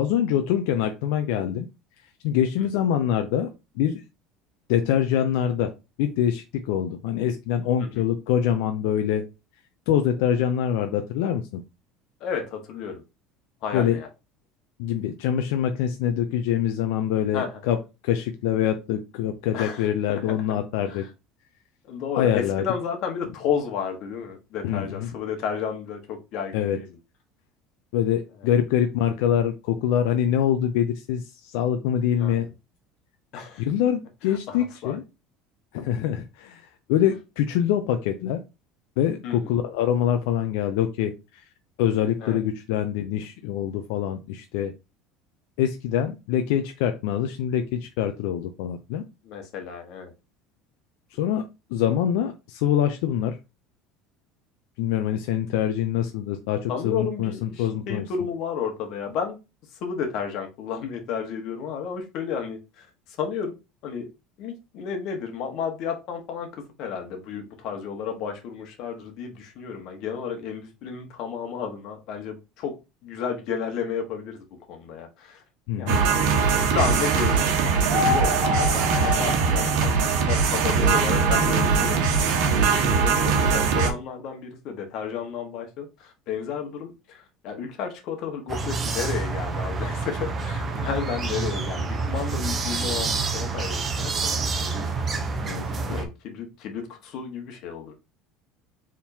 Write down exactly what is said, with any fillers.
Az önce otururken aklıma geldi. Şimdi geçtiğimiz zamanlarda bir deterjanlarda bir değişiklik oldu. Hani eskiden Hı on hı. kiloluk kocaman böyle toz deterjanlar vardı, hatırlar mısın? Evet, hatırlıyorum. Böyle Hayal gibi çamaşır makinesine dökeceğimiz zaman Hı böyle hı. kap kaşıkla veyahut da kap kacak verirlerdi, onunla atardık, Doğru. Eskiden ayarlardık. zaten bir de toz vardı değil mi? Hı Deterjan, hı. sıvı deterjan da çok yaygın Evet. değildi. Böyle Evet. garip garip markalar, kokular, hani ne oldu belirsiz, sağlıklı mı değil Hı. mi? Yıllar geçtikçe Asla. böyle küçüldü o paketler ve Hı hı. kokular, aromalar falan geldi. Okey, özellikleri Evet. güçlendi, niş oldu falan işte. Eskiden leke çıkartmazdı, şimdi leke çıkartır oldu falan filan. Mesela evet. Sonra zamanla sıvılaştı bunlar. Bilmiyorum, hani senin tercihin nasıldır? Daha çok sıvı mı Sanıyorum kullanırsın, bir toz mu şey kullanırsın? durumu var ortada ya. Ben sıvı deterjan kullanmayı tercih ediyorum abi ama şöyle yani sanıyorum hani mi- ne nedir Ma- maddiyattan falan kısıt herhalde bu bu tarz yollara başvurmuşlardır diye düşünüyorum ben. Genel olarak endüstrinin tamamı adına bence çok güzel bir genelleme yapabiliriz bu konuda ya. Hmm. Yani şu an ne diyoruz? Sıvı olsun. Zaten maddiyat ka- kategori olarak ben böyle düşünüyorum. Değişebilir. Restoranlardan birisi de deterjandan başladı. Benzer bir durum. Ya Ülker çikolatalı gofreti nereye geldi abi? Mesela nereden nereye geldi? İkmanla büyüklüğünde olan bir çikolatayla mesela. Bu bilmiyorum, kibrit, kibrit kutusu gibi bir şey olur.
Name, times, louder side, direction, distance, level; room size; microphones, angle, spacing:
voice 1, 0.0-1.7 2.0-3.5 3.8-4.0 4.7-5.7 6.0-9.2 9.9-11.6 13.7-14.0 14.8-21.0 22.2-22.7 24.6-25.1 26.5-26.8 27.9-32.5 33.6-35.0 35.7-38.4 39.0-41.4 41.8-44.7 45.6-49.0 51.1-53.4 54.8-58.1 75.7-76.0 95.4-96.0, left 10 dB, 85° left, 0.5 m, -25 dB
voice 2, 12.2-13.0 13.6-14.1 17.3-17.6 19.5-20.2 20.9-21.0 21.9-26.9 32.2-32.4 33.3-33.7 34.5-34.6 34.8-35.0 39.2-39.4 42.2-42.4 49.2-50.1 56.7-59.4 59.8-62.8 63.2-63.5 63.8-64.1 64.4-66.5 66.8-72.7 73.0-75.4 75.8-76.0 76.7-77.4 77.9-95.3 95.6-97.9, left 7 dB, 55° left, 1.3 m, -32 dB
sound 1, 75.9-83.9, right 5 dB, 75° right, 1.2 m, -21 dB
sound 2, 88.5-96.1, right 4 dB, 25° right, 0.8 m, -28 dB
4.5 x 3.6 x 2.8 m
cardioid pair, 145°, 0 cm